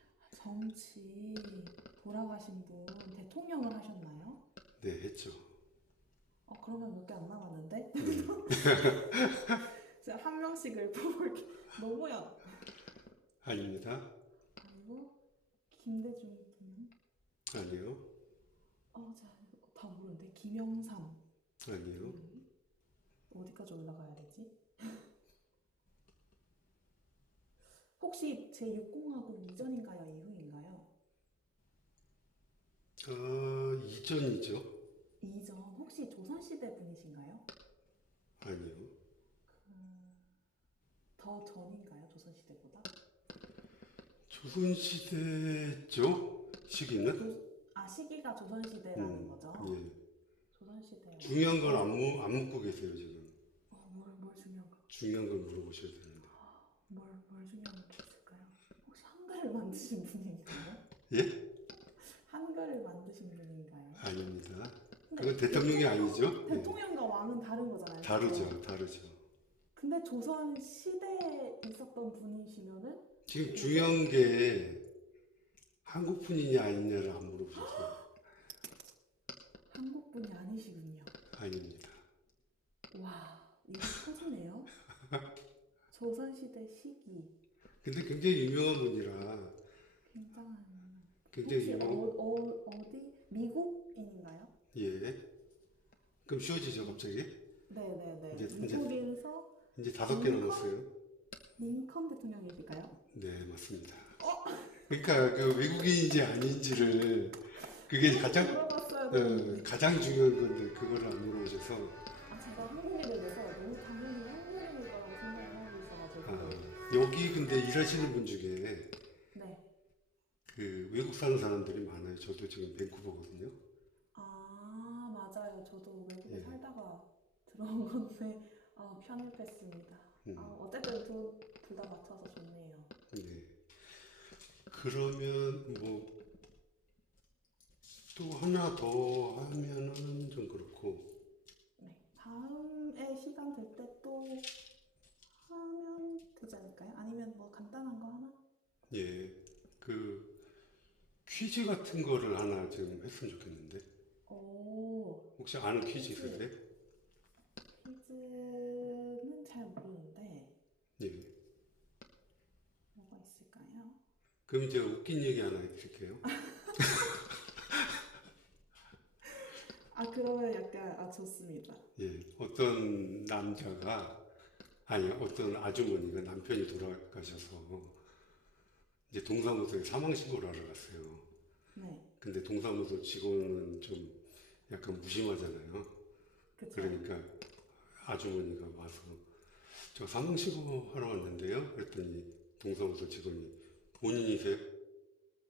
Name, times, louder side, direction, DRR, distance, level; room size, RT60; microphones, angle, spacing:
voice 1, 0.2-1.7 2.0-4.3 6.5-8.9 10.0-12.6 14.6-15.1 15.8-16.9 18.9-21.2 22.0-22.4 23.3-24.5 24.8-25.1 27.6-30.8 35.2-37.4 39.7-40.3 41.2-42.8 47.2-47.3 47.7-49.7 50.6-51.8 53.7-54.7 56.2-57.9 58.3-58.5 58.9-60.8 62.0-64.0 65.1-65.3 65.5-66.1 66.5-68.5 69.8-73.0 73.6-73.9 77.5-78.1 78.8-78.9 79.7-81.1 82.9-84.6 85.9-87.3 90.1-91.1 91.4-94.5 96.6-97.0 97.7-99.5 100.1-100.7 101.6-102.9 104.2-105.0 107.5-109.6 112.3-116.9 119.3-119.6 124.1-127.0 127.5-131.3 131.6-132.9 141.8-144.4 145.4-148.3 154.3-155.2 155.9-156.4 157.8-160.5 162.9-163.9 166.2-166.8 169.2-171.8 181.8-182.0 186.6-186.9, right 2 dB, 50° right, -2 dB, 1.1 m, -43 dB
voice 2, 4.8-5.4 8.0-8.2 8.5-9.6 11.7-11.8 12.7-13.0 13.4-14.0 17.5-18.0 21.6-22.1 33.0-34.6 38.4-38.9 43.8-43.9 44.3-46.2 46.7-47.2 49.0-49.3 49.6-49.9 51.2-53.3 54.9-56.2 57.9-58.0 60.5-60.7 61.1-61.3 63.9-64.8 65.2-66.6 68.0-69.1 73.3-74.8 75.9-77.9 81.3-82.0 83.8-84.3 84.7-85.4 87.6-89.9 91.3-92.0 94.7-95.1 96.3-97.3 98.3-98.8 99.8-100.8 103.1-104.2 104.9-108.5 109.1-112.4 116.2-118.8 120.5-123.5 126.3-126.5 130.3-130.5 133.1-133.4 133.7-136.0 137.8-141.0 144.4-144.6 148.9-149.3 149.8-150.2 151.3-153.8 155.4-156.5 161.0-161.2 164.5-166.2 166.8-168.3 168.7-169.0 169.2-169.6 172.0-174.1 174.4-174.5 174.9-178.3 179.1-181.2 182.2-185.8 186.8-187.2 187.9-189.2 189.5-192.2 192.6-193.5 194.0-194.6, left 1 dB, 40° left, 4 dB, 0.9 m, -36 dB
streetnoise.acordion, 109.9-118.1, right 1 dB, 15° left, 4.6 m, -49 dB
20.5 x 14.0 x 2.6 m, 1.1 s
head